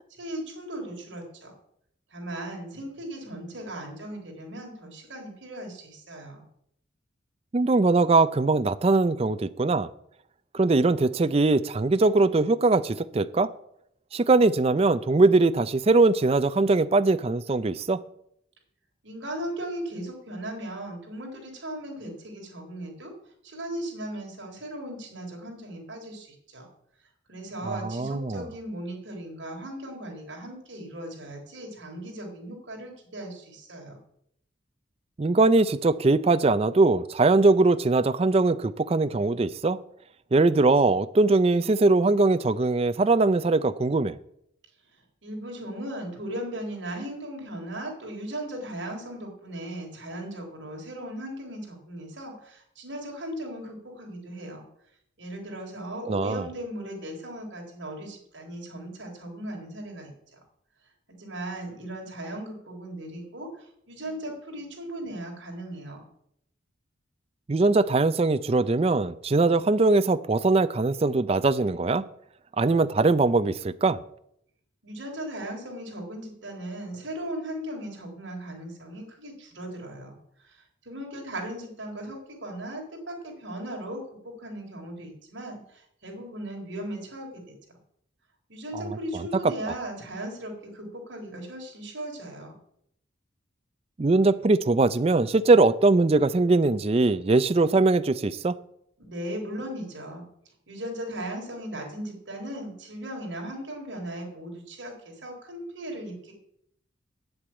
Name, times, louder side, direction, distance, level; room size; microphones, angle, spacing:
voice 1, 0.1-1.5 2.1-6.4 19.0-23.1 23.4-26.7 27.3-34.0 44.9-54.7 55.2-60.4 61.1-66.0 74.8-87.6 88.5-92.5 99.1-100.3 100.7-106.3, right 1 dB, 70° right, 3.7 m, -37 dB
voice 2, 7.5-9.9 10.5-13.5 14.1-18.0 27.6-28.5 35.2-39.8 40.3-44.2 56.1-56.4 67.5-72.0 72.6-74.0 88.7-88.8 89.1-89.3 94.0-98.6, right 3 dB, 30° right, 0.4 m, -21 dB
8.7 x 7.8 x 8.6 m
head